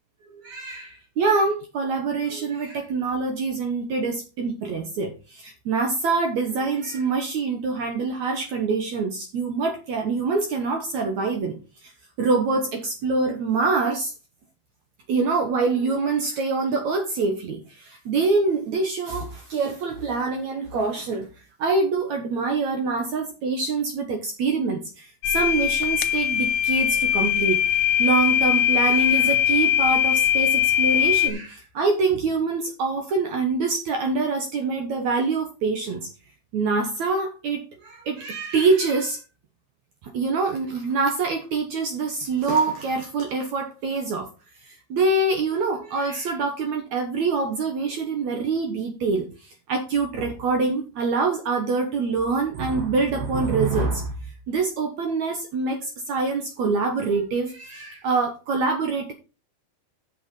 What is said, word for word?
Yeah, collaboration with technology is indeed is impressive. NASA designs machine to handle harsh conditions human can, humans cannot survive in. Robots explore Mars, you know, while humans stay on the Earth safely. They they show careful planning and caution. I do admire NASA's patience with experiments. Some missions take decades to complete. Long term planning is a key part of space exploration. I think humans often underst- underestimate the value of patience. NASA, it, it teaches, you know, NASA, it teaches the slow, careful effort pays off. They, you know, also document every observation in very detail. Acute recording allows other to learn and build upon results. This openness makes science collaborative, uh, collaborate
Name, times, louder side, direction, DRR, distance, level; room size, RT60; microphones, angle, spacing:
voice 1, 0.3-11.9 12.2-14.1 15.1-21.3 21.6-36.1 36.5-39.2 40.1-44.3 44.6-59.1, right 4 dB, 75° right, 4 dB, 1.7 m, -25 dB
sound 1, 25.2-31.3, left 11 dB, 85° left, 2.1 m, -21 dB
7.8 x 6.7 x 5.4 m, 0.32 s
omnidirectional pair, 5.0 m